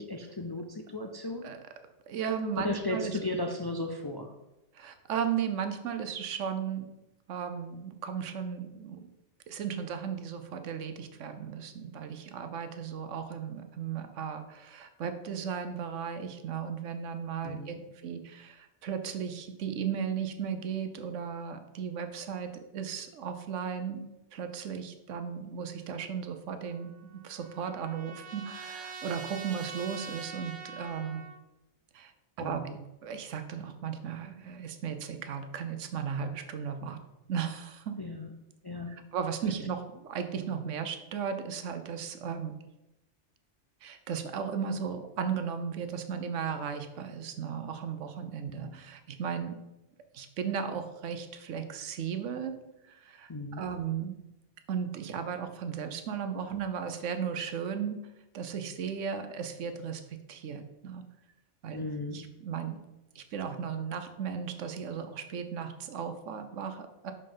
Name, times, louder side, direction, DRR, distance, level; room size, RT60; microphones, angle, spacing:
voice 1, 0.0-1.5 2.6-4.3 17.4-17.8 32.4-32.8 38.0-38.3 38.6-39.1 48.5-48.8 53.3-53.7 61.7-62.3, left 2 dB, 35° left, 3 dB, 0.4 m, -36 dB
voice 2, 2.1-3.1 4.7-6.9 7.3-9.1 9.5-24.0 24.3-31.2 31.9-32.1 32.4-32.6 33.0-37.0 37.3-38.0 39.1-42.5 43.8-49.6 50.1-52.6 52.9-54.2 54.7-58.0 58.3-60.0 60.3-61.0 61.6-61.9 62.1-62.8 63.1-67.1, right 7 dB, 90° right, 8 dB, 1.1 m, -35 dB
Trumpet, 26.7-31.4, right 5 dB, 65° right, 1.0 m, -44 dB
5.4 x 5.4 x 5.4 m, 0.94 s
omnidirectional pair, 1.2 m